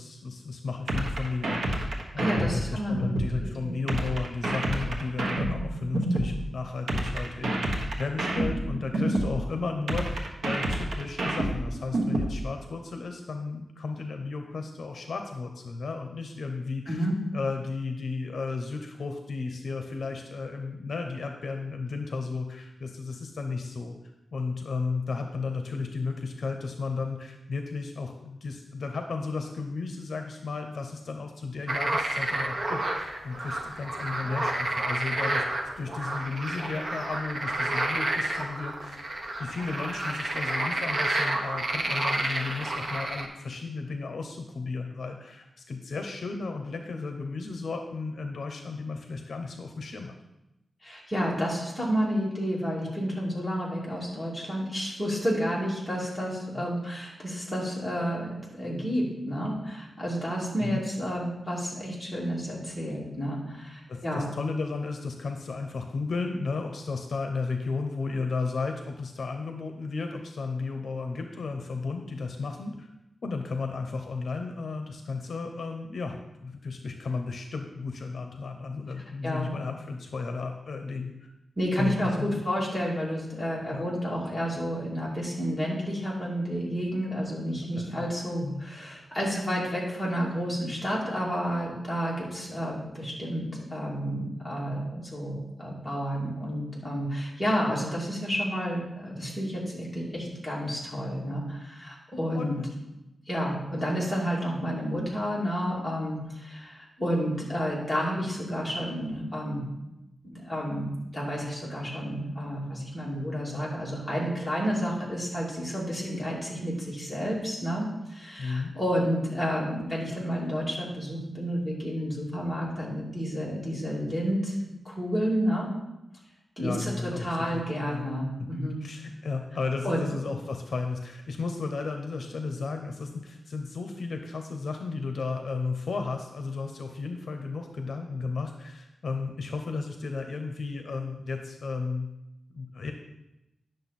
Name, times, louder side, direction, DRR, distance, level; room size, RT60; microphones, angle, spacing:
voice 1, 0.0-1.9 2.1-17.1 17.3-24.0 24.3-35.4 35.8-39.0 39.4-50.1 56.5-56.7 60.6-60.8 63.9-72.9 73.2-81.3 81.8-82.4 83.7-83.8 87.5-88.0 88.4-88.7 102.3-102.7 103.4-103.6 118.4-118.7 126.6-128.1 128.8-142.1 142.5-142.9, left 4 dB, 60° left, 5 dB, 0.8 m, -34 dB
sound 1, 0.9-3.4 3.9-6.4 6.9-9.4 9.9-12.4, right 1 dB, 90° right, 1.4 m, -28 dB
voice 2, 2.2-3.1 3.4-3.8 16.9-17.2 50.8-64.3 79.2-79.6 81.6-102.6 103.3-109.6 110.2-125.7 126.6-128.8 129.8-130.1, equal, ahead, -6 dB, 2.5 m, -30 dB
sound 2, 31.7-43.3, right 1 dB, 35° right, 1.0 m, -30 dB
10.0 x 6.6 x 4.2 m, 0.91 s
wide cardioid pair, 170°, 0 cm